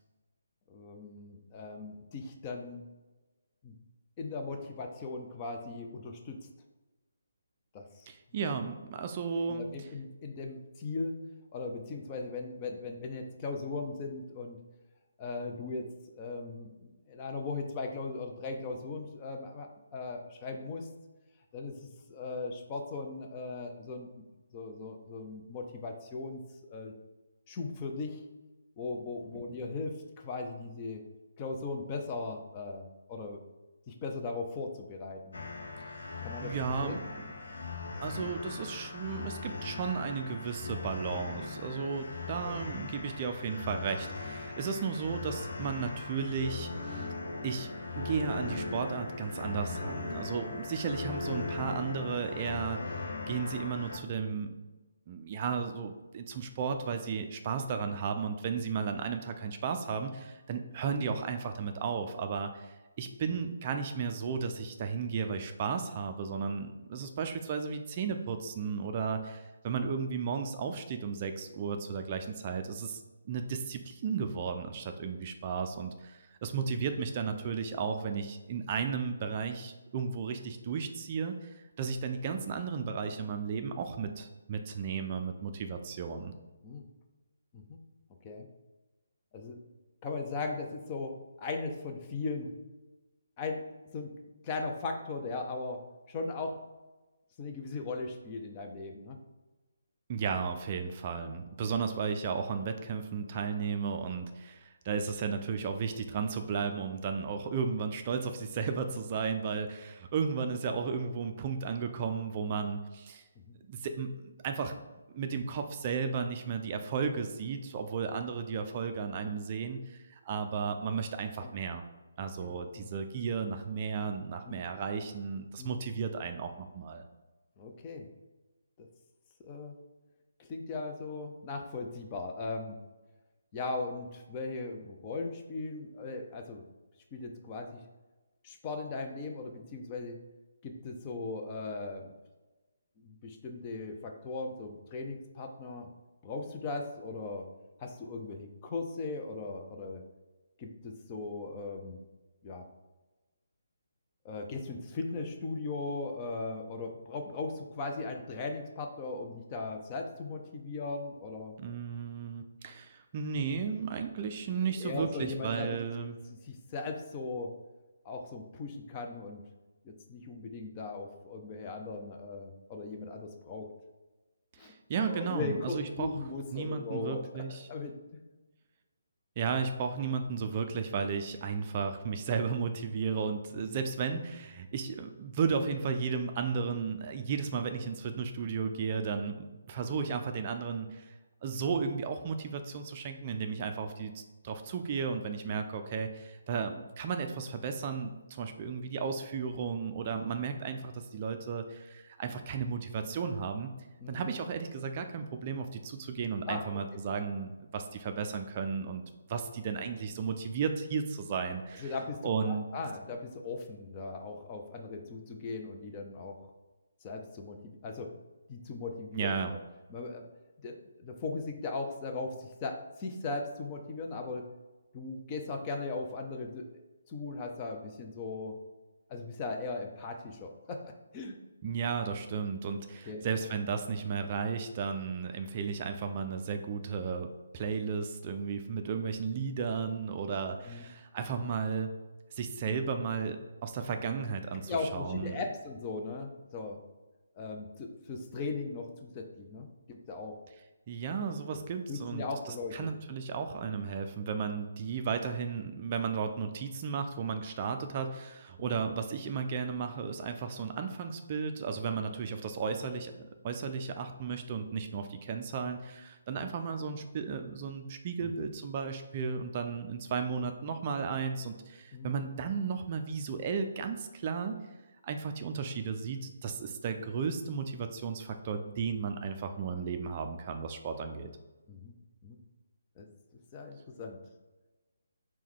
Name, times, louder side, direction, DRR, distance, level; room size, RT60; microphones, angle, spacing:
voice 1, 0.7-2.8 3.6-3.7 4.2-6.4 7.7-8.1 9.5-11.2 11.5-14.6 15.2-20.9 21.5-21.7 22.1-24.1 24.5-26.4 26.7-26.9 27.5-28.2 28.8-31.0 31.4-33.4 33.9-35.4 36.2-36.5 36.8-37.0 42.4-42.6 63.3-63.4 86.6-86.9 87.5-87.8 88.2-88.5 89.3-89.6 90.0-92.5 93.4-93.6 93.9-94.1 94.4-95.8 96.1-96.7 97.4-99.2 101.6-101.8 121.4-121.5 122.4-122.9 124.5-124.6 125.6-125.8 127.6-128.1 128.8-128.9 129.4-129.7 130.4-132.8 133.5-136.6 137.1-137.8 138.4-140.2 140.6-142.1 143.0-145.9 146.2-147.5 147.8-150.0 150.6-152.0 152.4-152.7 154.2-161.5 164.7-165.8 166.3-167.5 168.0-169.4 169.8-173.7 174.6-174.7 175.1-177.9 183.5-183.6 202.3-202.4 204.0-204.2 206.5-206.6 211.8-216.4 217.0-218.1 218.5-219.6 219.9-220.3 220.6-224.5 224.9-228.6 229.1-231.4 233.1-233.3 240.7-240.8 244.7-246.8 247.4-250.4 251.5-251.6 251.9-252.9 268.2-268.3 271.9-272.1 281.7-281.9 282.2-282.4 283.0-283.1 283.5-284.2, left 3 dB, 25° left, 3 dB, 0.5 m, -38 dB
voice 2, 8.1-9.7 36.4-37.0 38.0-47.1 47.4-47.7 48.0-54.5 55.1-73.0 73.3-86.3 100.1-113.2 113.7-114.7 115.1-121.8 122.2-127.0 161.6-166.2 174.5-176.1 176.5-177.7 179.4-191.1 191.4-203.7 204.1-209.0 209.3-211.9 212.2-212.6 219.2-219.6 231.6-237.3 237.5-241.9 242.3-245.4 250.9-274.6 275.0-281.3, right 6 dB, 35° right, 6 dB, 0.4 m, -34 dB
sound 1, 35.3-54.0, left 3 dB, 65° left, 0.7 m, -39 dB
4.4 x 2.2 x 3.7 m, 1.2 s
figure-of-eight pair, 145°, 0 cm